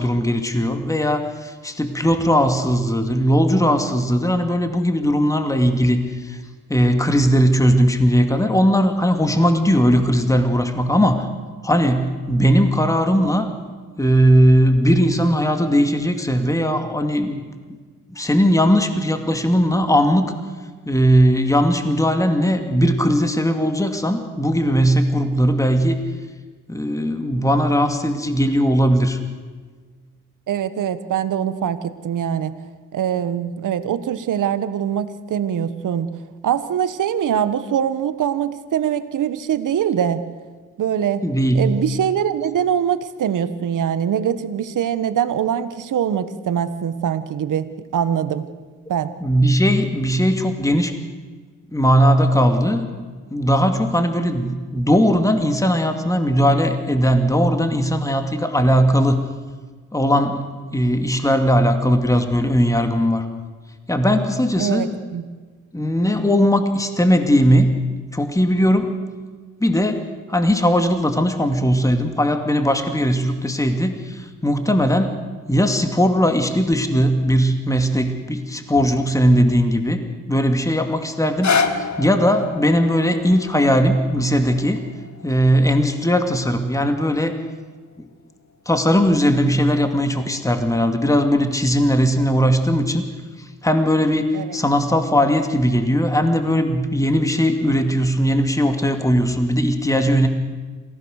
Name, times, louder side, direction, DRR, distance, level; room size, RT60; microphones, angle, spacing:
voice 1, 0.0-6.4 6.7-11.3 11.6-13.5 14.0-17.4 17.7-17.8 18.1-20.3 20.8-26.0 26.7-29.2 41.2-41.8 49.2-50.9 51.7-52.9 53.3-59.3 59.9-60.5 60.7-63.3 63.9-64.9 65.7-67.8 68.1-69.0 69.6-70.0 70.3-75.1 75.5-80.0 80.3-84.8 85.2-87.3 88.0-88.1 88.7-93.0 93.4-100.3, equal, 10° left, 6 dB, 2.4 m, -18 dB
voice 2, 30.5-32.5 32.9-36.1 36.4-40.2 40.8-41.2 41.5-48.5 48.9-49.1 64.6-65.3 94.3-94.6, right 9 dB, 65° right, 12 dB, 1.5 m, -23 dB
sound 1, 81.2-87.3 87.9-88.0, left 5 dB, 55° left, 1.8 m, -28 dB
27.5 x 16.0 x 6.6 m, 1.5 s
supercardioid pair, 65°, 33 cm